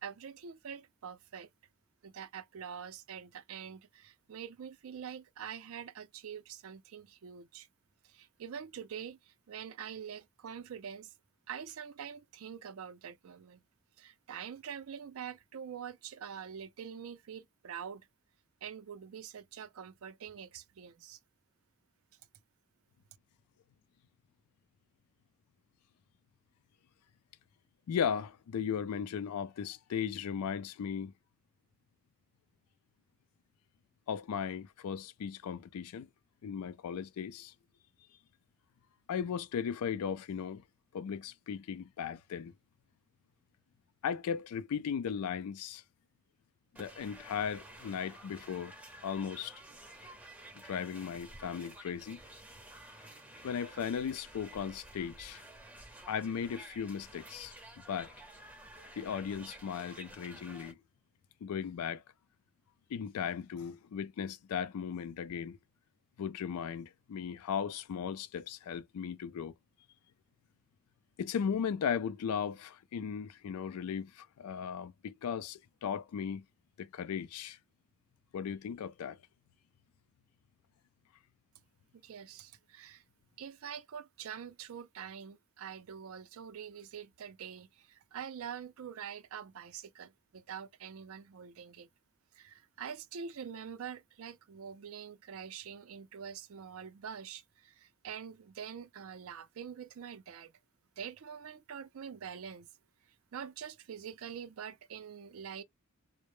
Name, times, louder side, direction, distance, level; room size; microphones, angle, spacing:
voice 1, 0.0-1.5 2.0-7.7 8.0-11.1 11.5-13.6 14.0-18.1 18.6-21.2 81.9-83.0 83.4-91.9 92.3-100.5 101.0-102.7 103.3-105.6, right 7 dB, 65° right, 0.4 m, -45 dB
voice 2, 27.9-31.1 34.1-36.1 36.4-37.5 39.1-40.6 40.9-42.5 44.0-45.8 46.7-48.7 49.0-49.5 50.6-52.2 53.4-55.4 56.1-57.5 57.9-58.1 59.0-60.8 61.4-62.0 62.9-65.6 66.2-69.5 71.2-76.4 76.8-77.6 78.3-79.2, left 7 dB, 80° left, 0.3 m, -37 dB
sound 1, 46.8-60.7, right 1 dB, 5° right, 0.6 m, -52 dB
2.1 x 2.0 x 3.0 m
head